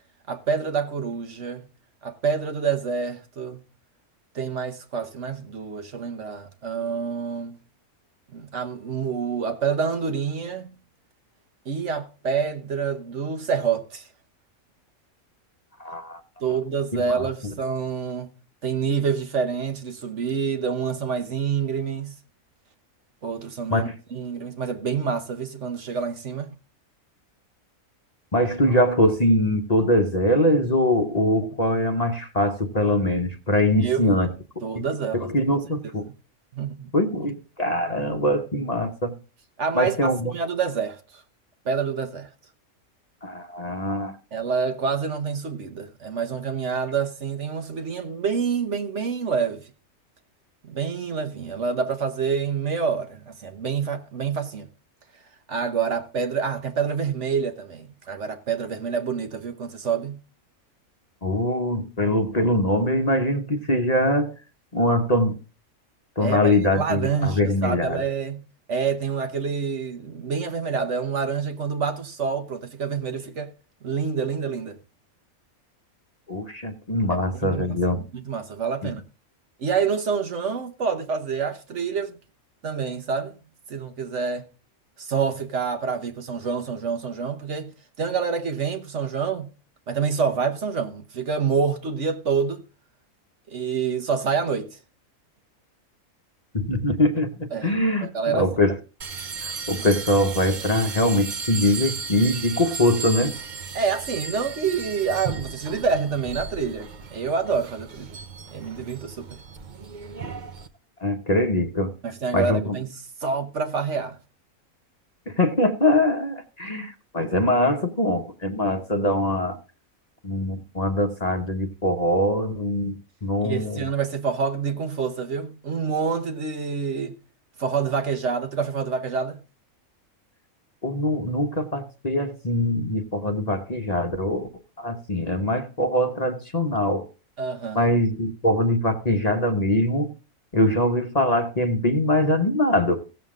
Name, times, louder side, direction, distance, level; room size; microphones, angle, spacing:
voice 1, 0.3-1.7 2.0-3.6 4.3-7.6 8.3-10.7 11.6-14.1 16.4-18.4 18.6-22.1 23.2-26.5 33.8-34.0 34.6-35.3 36.5-36.9 39.6-41.2 41.6-42.3 44.3-49.7 50.6-54.7 55.5-60.2 66.2-68.4 68.7-73.5 73.8-74.8 77.1-77.8 78.1-79.0 79.6-82.2 82.6-83.3 83.7-84.5 85.0-89.5 89.9-92.6 93.5-94.8 97.5-97.7 98.0-98.5 103.7-108.2 108.5-109.4 112.0-114.2 123.4-127.2 127.6-129.4 137.4-137.9, right 6 dB, 55° right, 1.3 m, -27 dB
voice 2, 15.8-16.2 16.5-16.6 16.9-17.2 23.7-24.0 28.3-34.3 34.7-34.8 35.1-36.0 36.9-39.2 39.7-40.3 43.2-44.2 61.2-64.3 64.7-65.4 66.2-68.0 76.3-78.0 78.8-78.9 96.5-98.8 99.4-103.3 111.0-111.9 112.3-112.7 115.3-119.6 120.2-123.0 123.2-123.9 130.8-134.5 134.8-137.1 137.7-140.1 140.5-143.0, left 1 dB, 30° left, 1.0 m, -23 dB
A manifold array of bells, 99.0-110.7, right 5 dB, 40° right, 0.8 m, -35 dB
16.5 x 7.5 x 3.7 m
omnidirectional pair, 1.5 m